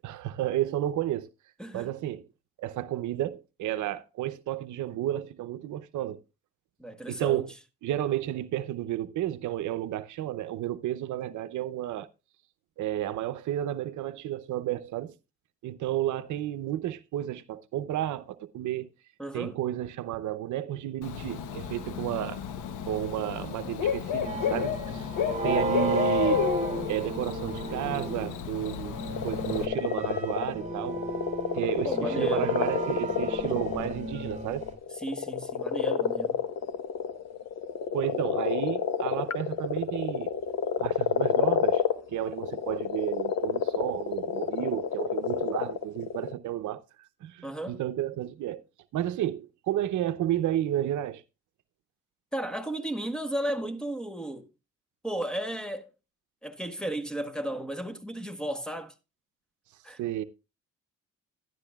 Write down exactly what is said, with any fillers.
Esse eu não conheço. Mas assim, essa comida, ela com esse toque de jambu, ela fica muito gostosa. É Então, interessante. geralmente ali perto do Ver-o-Peso, que é o, é o lugar que chama, né? O Ver-o-Peso, na verdade, é uma é a maior feira da América Latina, a céu aberto, sabe? Então lá tem muitas coisas para tu comprar, para tu comer. Tem Uhum. coisa chamada bonecos de Meriti, que é feito com uma, com uma madeira específica, sabe? Tem ali é, decoração de casa, com coisa no estilo marajoara e tal. Que é- Pô, esse estilo maneiro. marajoara é esse, esse estilo mais indígena, sabe? Sim, sim, sim. Maneiro, maneiro. Ou então, aí a La Persa também tem a Estação das Docas, que é onde você pode ver o pôr do sol, o, o rio, que é um rio muito largo, inclusive parece até um mar, de Aham. tão interessante que é. Mas assim, como é que é a comida aí em Minas Gerais? Cara, a comida em Minas, ela é muito. Pô, é. É porque é diferente, né, pra cada um, mas é muito comida de vó, sabe? Sei.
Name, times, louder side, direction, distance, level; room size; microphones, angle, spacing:
voice 1, 0.0-1.3 1.7-2.2 2.6-6.2 7.1-7.5 7.8-12.1 12.8-15.1 15.6-18.9 19.3-22.4 22.9-25.1 25.4-26.4 26.9-31.0 31.5-34.7 37.9-40.3 40.8-41.8 42.1-48.6 48.9-51.2 60.0-60.2, right 12 dB, 75° right, 0.7 m, -32 dB
voice 2, 6.8-7.4 19.2-19.6 31.8-32.5 35.0-36.4 47.4-47.8 52.3-54.5 55.0-55.9 56.4-58.9 59.8-60.0, right 1 dB, 5° left, 1.1 m, -34 dB
Bird / Cricket, 21.0-29.7, left 7 dB, 90° left, 1.1 m, -32 dB
sound 1, 24.2-28.4 28.8-34.7, right 1 dB, 25° right, 3.0 m, -33 dB
sound 2, 29.1-46.3, left 7 dB, 60° left, 1.1 m, -29 dB
12.0 x 11.0 x 2.3 m
cardioid pair, 90°, 30 cm